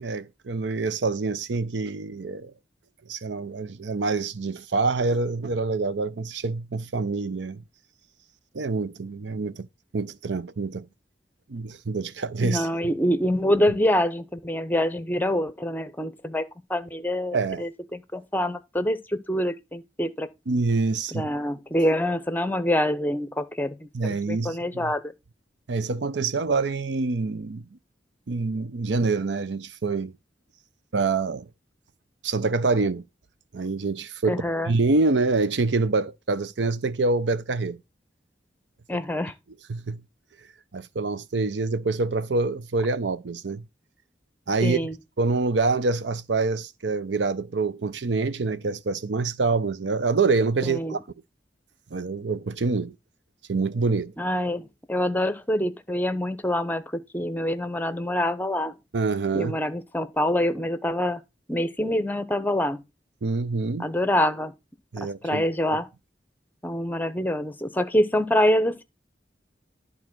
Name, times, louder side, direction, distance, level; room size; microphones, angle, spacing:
voice 1, 0.0-2.5 3.1-7.6 8.5-9.7 9.9-10.9 11.5-12.7 17.3-17.7 20.5-21.3 23.9-24.9 25.7-27.8 28.3-30.1 30.9-31.5 32.2-33.0 33.5-37.8 39.7-40.0 40.7-43.6 44.5-44.8 45.2-51.0 51.9-52.9 53.5-54.1 58.9-59.6 63.2-63.9 64.9-65.4, right 3 dB, 90° right, 0.6 m, -26 dB
voice 2, 12.4-16.4 16.7-20.3 21.1-23.8 24.0-25.1 34.3-34.7 38.9-39.3 44.6-45.0 50.6-51.0 54.2-56.8 57.1-58.8 59.3-61.2 61.5-62.8 63.8-64.5 65.2-65.9 66.6-68.8, left 1 dB, 10° left, 0.7 m, -25 dB
11.5 x 3.9 x 6.0 m
head